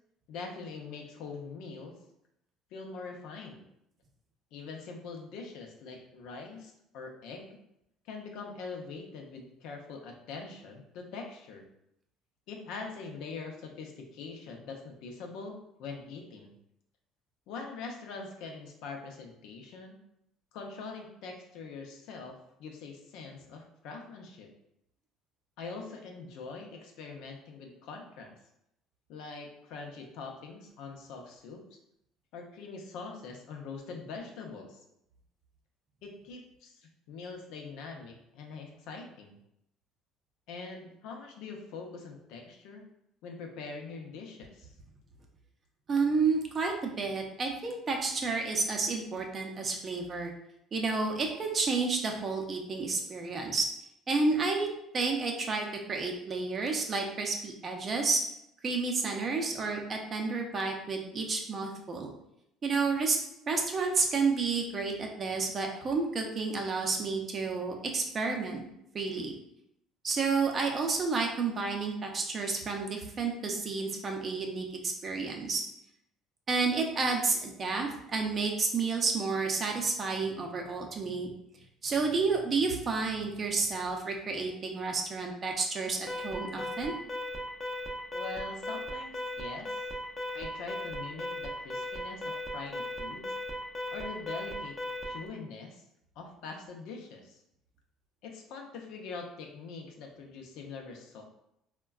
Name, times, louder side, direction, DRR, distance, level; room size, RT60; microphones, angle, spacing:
voice 1, 0.3-2.0 2.7-3.6 4.5-7.5 8.0-11.6 12.5-16.5 17.5-20.0 20.5-24.5 25.6-28.3 29.1-31.6 32.3-34.8 36.0-39.4 40.5-42.8 43.2-44.7 88.1-89.8 90.3-93.4 93.9-94.8 95.0-95.8 96.2-97.4 98.2-101.2, left 4 dB, 75° left, 2 dB, 0.5 m, -43 dB
voice 2, 45.9-50.3 50.7-53.7 54.1-54.7 54.9-58.2 58.6-62.1 62.6-63.2 63.5-68.6 68.9-69.3 70.0-75.6 76.5-81.3 81.8-86.9, right 4 dB, 30° right, 1 dB, 0.5 m, -30 dB
Alarm, 86.1-95.3, left 1 dB, 20° left, 0.5 m, -37 dB
3.5 x 2.1 x 2.3 m, 0.79 s
cardioid pair, 125°, 0 cm